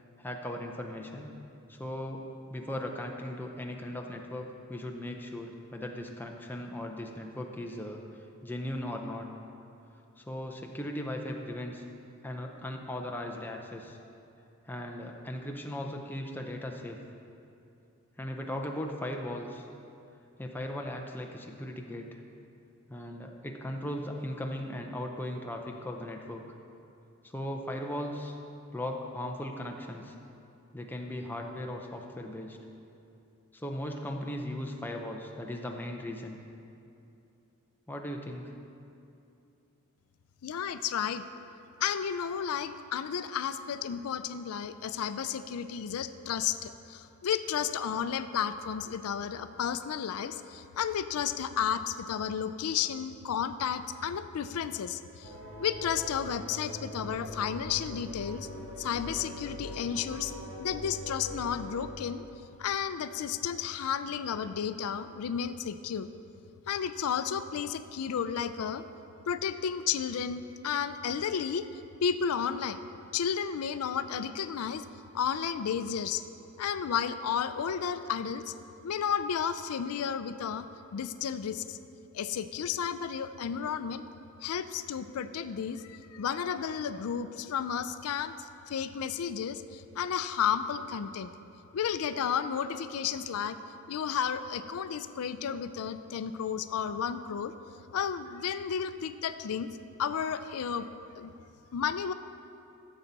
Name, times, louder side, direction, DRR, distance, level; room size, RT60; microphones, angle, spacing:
voice 1, 0.2-1.3 1.7-8.0 8.4-9.3 10.2-11.8 12.2-14.0 14.7-17.0 18.2-19.7 20.4-22.2 22.9-26.4 27.3-28.4 28.7-30.1 30.7-32.6 33.5-36.4 37.9-38.5, left 1 dB, 10° left, 2 dB, 0.6 m, -38 dB
voice 2, 40.4-41.2 41.8-55.3 55.6-58.5 58.8-60.3 60.6-62.2 62.6-66.1 66.7-68.8 69.3-72.8 73.1-74.9 75.1-76.2 76.6-78.5 78.8-81.8 82.1-84.0 84.4-91.3 91.7-93.6 93.9-97.5 97.9-99.7 100.0-100.9 101.2-101.3 101.7-102.1, left 7 dB, 85° left, 12 dB, 0.4 m, -32 dB
sound 1, 55.2-61.9, equal, 75° right, 1.5 m, -42 dB
14.0 x 7.1 x 4.0 m, 2.7 s
head